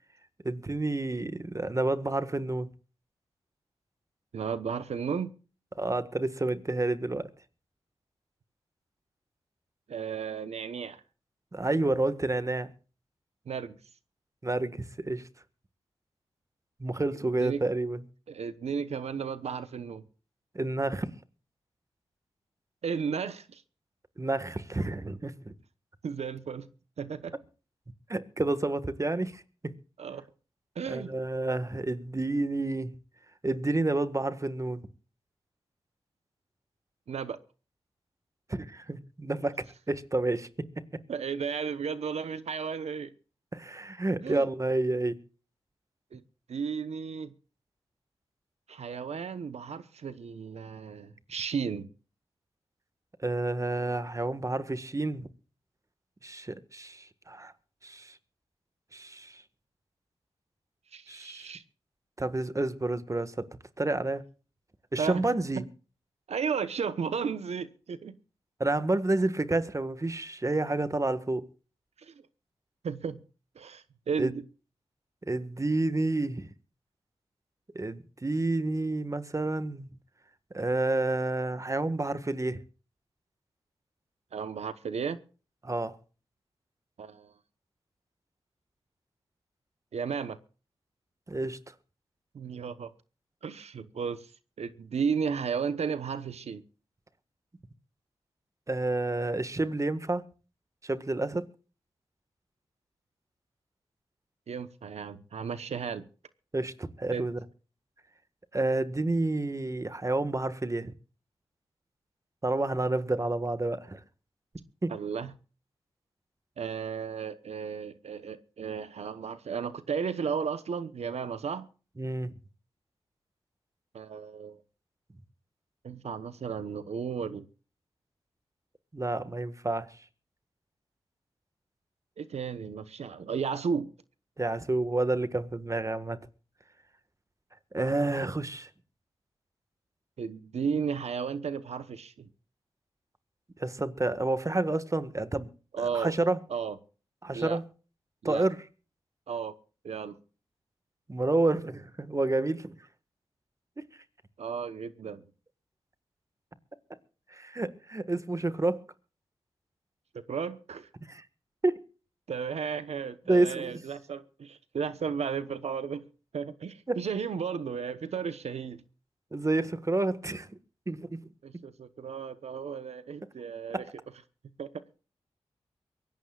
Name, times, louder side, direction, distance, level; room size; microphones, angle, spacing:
voice 1, 0.4-2.7 5.8-7.3 11.5-12.7 14.4-15.3 16.8-18.0 20.5-21.1 24.2-25.5 28.1-29.4 30.9-32.9 33.4-34.9 38.5-40.7 43.5-45.2 53.2-55.3 56.2-57.5 57.8-58.2 58.9-59.4 61.1-61.5 62.2-63.5 63.8-64.2 64.9-65.6 68.6-71.5 74.2-74.3 75.2-76.5 77.7-79.9 80.5-82.6 85.6-86.0 91.3-91.6 98.7-100.2 100.8-101.5 106.5-107.4 108.5-110.9 112.4-114.0 114.8-114.9 122.0-122.3 128.9-130.0 134.4-136.2 137.7-138.7 143.6-145.5 145.8-146.4 147.2-147.6 148.2-148.6 151.1-152.8 153.8-153.9 157.3-158.8 161.0-161.2 161.6-161.8 163.3-163.8 166.9-167.0 169.3-170.5 170.9-171.2 171.5-171.6 173.7-173.8, right 2 dB, 30° right, 1.7 m, -29 dB
voice 2, 4.3-5.3 9.9-11.0 13.5-13.8 17.2-17.6 18.3-20.0 22.8-23.6 26.0-26.7 27.0-27.3 30.0-30.2 30.7-31.2 37.1-37.4 41.1-43.1 44.2-44.5 46.1-46.2 46.5-47.3 48.7-51.9 60.9-61.6 65.0-65.3 66.3-68.2 72.0-72.1 72.8-73.2 73.5-74.4 84.3-85.2 87.0-87.3 89.9-90.4 92.3-92.9 93.4-94.3 94.6-96.6 104.5-106.1 107.1-107.2 114.9-115.3 116.6-121.7 123.9-124.6 125.8-127.5 132.2-133.9 140.2-142.3 145.7-146.1 146.5-146.8 147.3-147.6 148.2-148.5 149.3-149.5 149.8-150.2 154.4-155.2 160.1-160.9 162.3-166.0 166.3-168.8 171.4-173.8 174.6-174.7, right 6 dB, 75° right, 1.1 m, -34 dB
23.0 x 17.5 x 2.4 m
cardioid pair, 45°, 11 cm